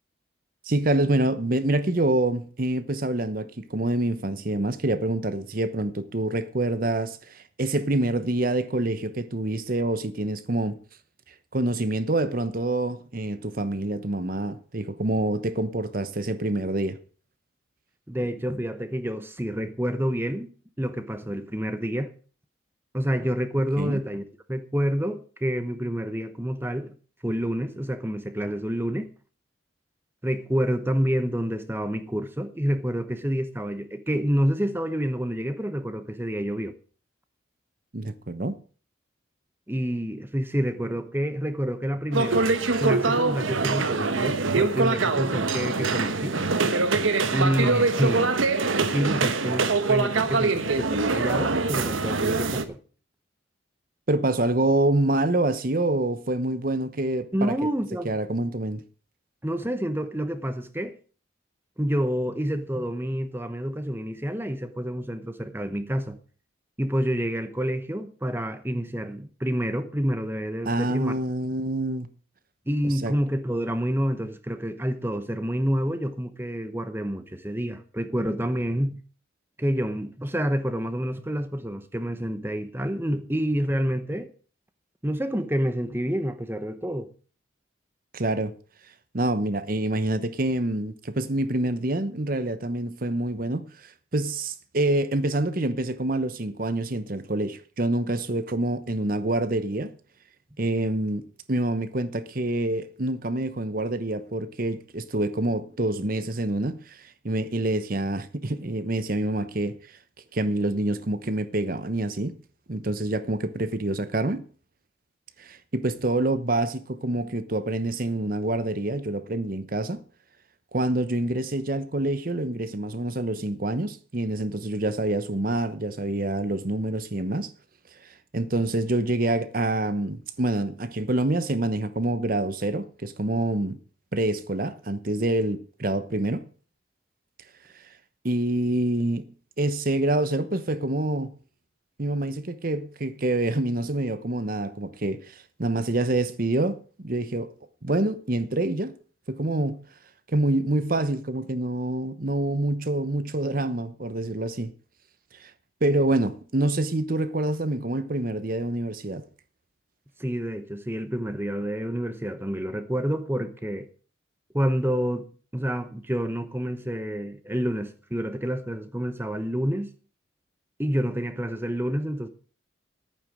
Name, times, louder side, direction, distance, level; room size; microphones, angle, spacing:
voice 1, 0.6-10.8 11.5-17.0 23.8-24.0 37.9-38.5 54.1-57.5 58.0-58.8 70.7-72.1 73.0-73.1 88.1-88.5 89.1-99.9 100.6-109.8 110.3-112.4 112.7-114.4 115.4-120.0 120.7-127.5 128.3-133.8 134.1-136.4 138.2-139.3 139.6-141.3 142.0-147.5 147.8-148.9 149.3-149.8 150.3-154.7 155.4-155.5 155.8-159.2, right 2 dB, 45° right, 1.0 m, -26 dB
voice 2, 18.1-20.5 20.8-22.1 22.9-27.0 27.2-29.1 30.2-36.7 39.7-42.5 42.8-46.4 47.3-48.4 48.9-52.8 57.3-58.1 59.4-61.0 61.8-66.2 66.8-71.1 72.7-79.0 79.6-84.3 85.0-87.1 160.2-163.9 164.5-165.3 165.5-169.9 170.8-172.3, equal, 10° right, 0.9 m, -28 dB
sound 1, 42.1-52.6, right 3 dB, 85° right, 1.1 m, -24 dB
11.0 x 9.1 x 6.3 m
head